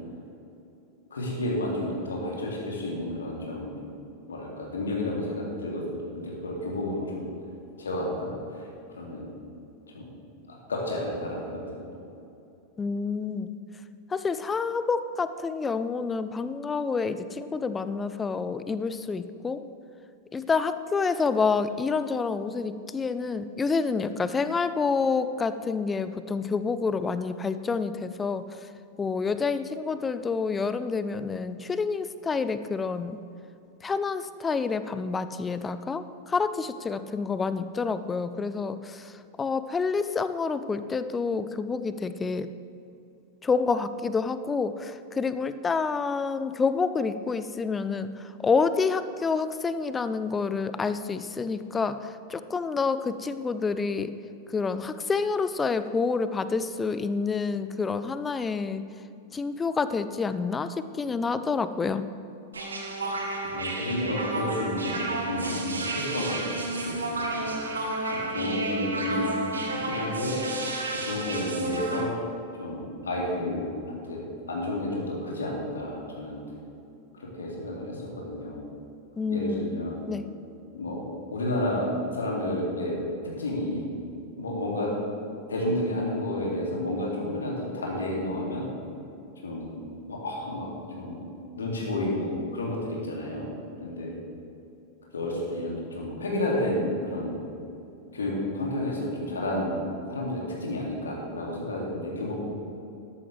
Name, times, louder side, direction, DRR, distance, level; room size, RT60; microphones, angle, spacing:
voice 1, 1.1-3.8 4.3-7.3 7.8-8.7 8.9-9.3 9.9-10.1 10.5-11.8 63.4-67.5 68.0-69.3 69.8-70.4 70.9-72.1 72.6-74.2 74.5-76.4 77.1-78.6 79.3-80.0 80.7-81.0 81.3-82.9 83.4-83.9 84.4-84.9 85.5-88.7 89.4-89.7 90.1-90.7 91.0-91.1 91.6-93.5 93.8-94.1 95.1-97.4 98.1-99.8 100.1-102.3, left 1 dB, 70° left, -3 dB, 2.6 m, -31 dB
voice 2, 12.8-13.5 14.1-19.6 20.3-28.5 29.0-33.2 33.8-39.1 39.4-42.5 43.4-54.1 54.5-58.9 59.3-62.1 79.2-79.8 80.1-80.3, left 4 dB, 15° left, 13 dB, 0.5 m, -28 dB
sound 1, 62.5-72.0, right 2 dB, 75° right, 1.4 m, -31 dB
13.5 x 11.5 x 3.4 m, 2.7 s
figure-of-eight pair, 90°, 0 cm